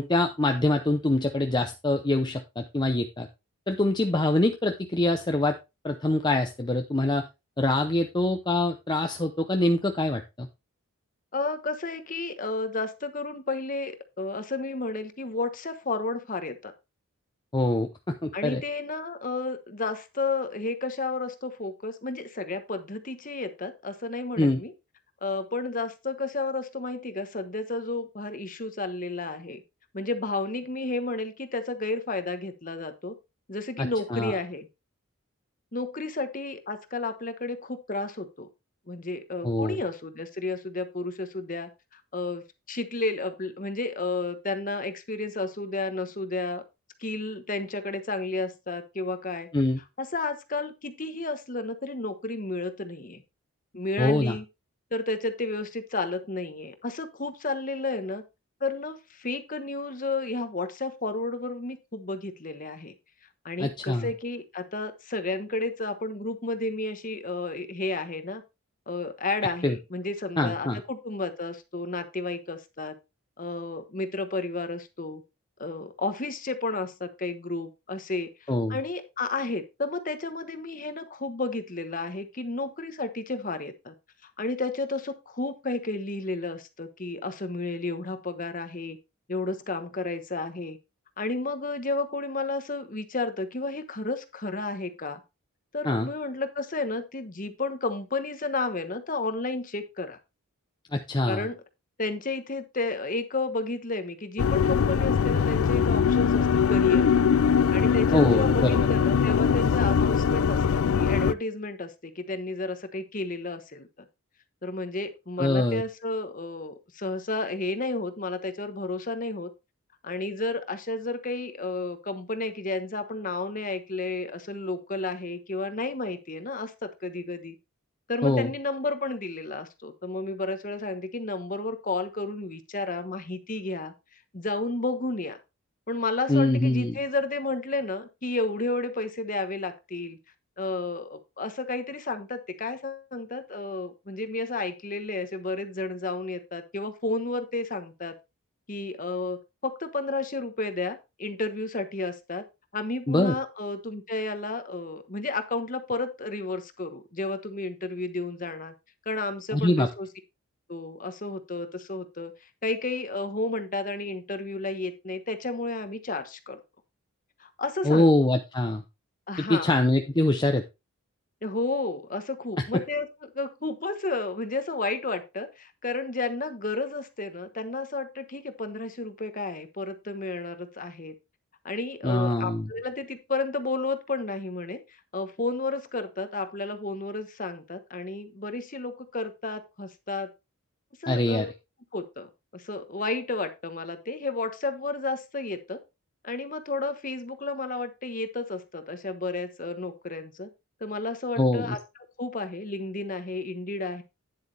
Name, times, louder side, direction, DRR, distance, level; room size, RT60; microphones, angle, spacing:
voice 1, 0.0-3.3 3.7-5.5 5.8-7.2 7.6-10.5 17.5-18.6 24.4-24.6 33.8-34.3 39.4-39.8 49.5-49.8 54.0-54.4 63.6-64.1 69.6-69.8 70.4-70.8 78.5-78.8 95.8-96.1 100.9-101.5 108.1-108.8 115.4-115.8 128.2-128.5 136.3-137.0 153.1-153.3 159.5-159.9 167.8-168.8 169.5-170.6 182.0-182.7 191.1-191.5 201.4-201.8, left 1 dB, 20° left, 5 dB, 0.6 m, -24 dB
voice 2, 11.3-16.7 18.3-24.7 25.2-29.6 29.9-33.1 33.5-34.7 35.7-38.5 38.9-46.6 47.0-49.5 50.0-53.2 53.7-54.4 54.9-58.2 58.6-62.9 63.4-68.4 68.9-73.0 73.4-75.2 75.6-83.9 84.2-89.0 89.3-90.8 91.2-95.2 95.7-100.2 101.3-101.6 102.0-107.1 107.7-113.9 114.6-119.5 120.0-127.6 128.1-133.9 134.3-135.4 135.9-140.2 140.6-148.2 148.7-152.4 152.7-158.7 159.1-160.1 160.7-162.3 162.6-166.6 167.4-168.1 169.3-169.7 171.4-181.1 181.6-184.8 185.1-190.3 191.0-191.5 191.9-195.8 196.2-200.5 200.8-201.8 202.2-204.0, left 3 dB, 35° left, 9 dB, 1.1 m, -32 dB
sound 1, 104.4-111.3, left 7 dB, 70° left, 0.4 m, -22 dB
9.7 x 8.0 x 3.3 m, 0.25 s
head